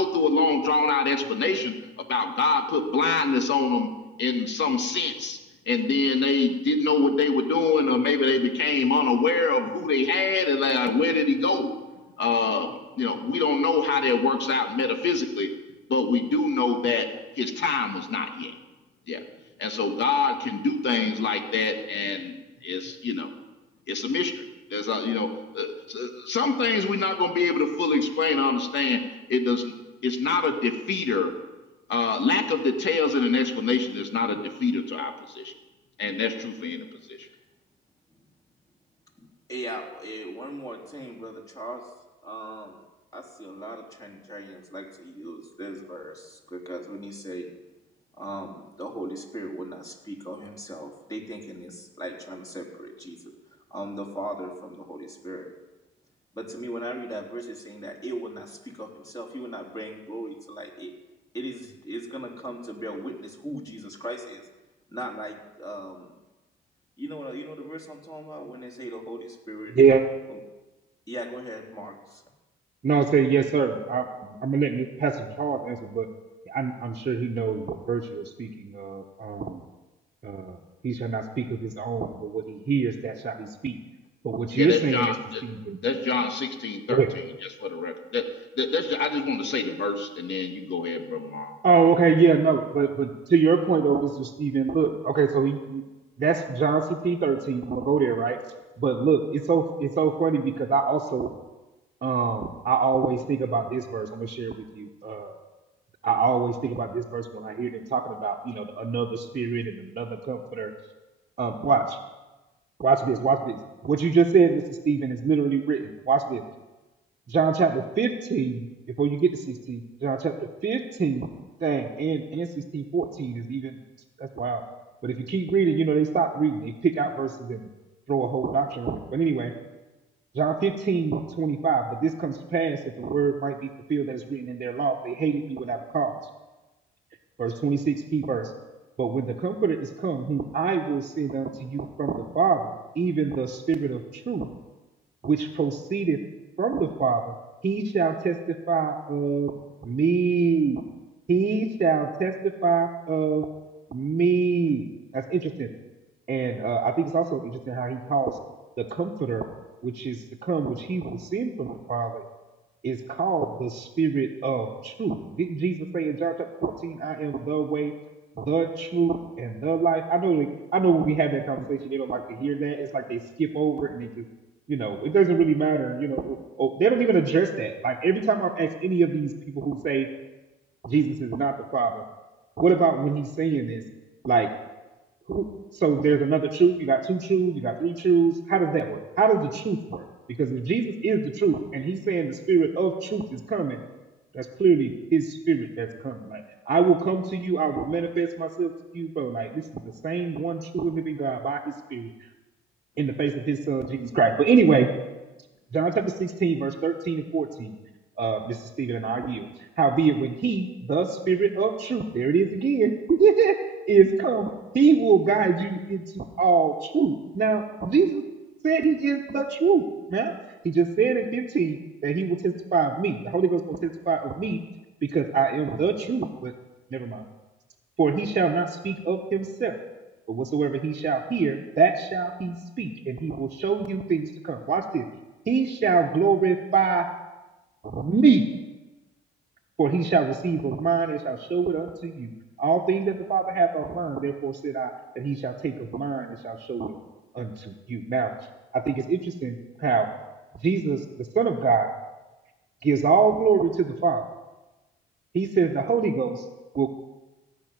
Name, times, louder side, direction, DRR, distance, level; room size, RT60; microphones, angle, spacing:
voice 1, 0.0-3.9 4.2-5.4 5.7-11.7 12.2-15.5 15.9-17.1 17.4-18.5 19.1-19.2 19.6-23.3 23.9-29.0 29.3-29.7 30.0-31.3 31.9-35.5 36.0-37.2 84.5-85.4 85.8-87.0 87.6-88.2 88.6-91.5, left 4 dB, 60° left, 6 dB, 1.8 m, -25 dB
voice 2, 39.2-41.9 42.2-42.8 43.1-47.5 48.2-53.3 53.7-55.6 56.3-60.9 61.3-64.4 64.9-66.2 67.0-69.7 70.3-70.4 71.1-72.2, right 1 dB, 15° left, 0 dB, 3.6 m, -38 dB
voice 3, 72.8-76.1 76.5-79.6 80.2-80.6 80.8-83.8 84.2-85.1 85.4-85.8 86.9-87.1 91.6-95.8 96.2-98.4 98.8-101.3 102.0-105.4 106.0-110.7 111.4-112.0 112.8-116.4 117.3-118.7 119.0-121.3 121.6-122.5 122.7-123.8 124.2-124.6 125.0-127.7 128.1-129.5 130.3-136.1 137.4-138.5 139.0-144.5 145.2-146.2 146.6-147.3 147.6-149.5 149.8-150.8 151.3-153.5 153.9-154.9 155.1-155.7 156.3-158.4 158.8-159.4 159.8-162.2 162.8-167.9 168.4-174.2 174.7-180.1 180.8-182.0 182.6-183.8 184.2-184.5 185.3-185.4 185.7-193.8 194.3-202.1 203.0-204.9 205.7-207.8 208.2-209.5 209.8-213.6 213.9-218.2 218.6-219.8 220.1-220.3 220.6-221.8 222.0-224.6 225.0-226.5 226.9-227.2 228.0-229.8 230.3-235.1 235.5-237.1 237.8-238.4 239.8-242.3 242.6-246.9 247.3-248.3 248.7-250.1 250.6-251.9 252.8-254.2 255.3-256.4 256.7-256.9, right 5 dB, 40° right, -2 dB, 1.3 m, -24 dB
16.5 x 5.7 x 9.5 m, 1.1 s
supercardioid pair, 60°, 20 cm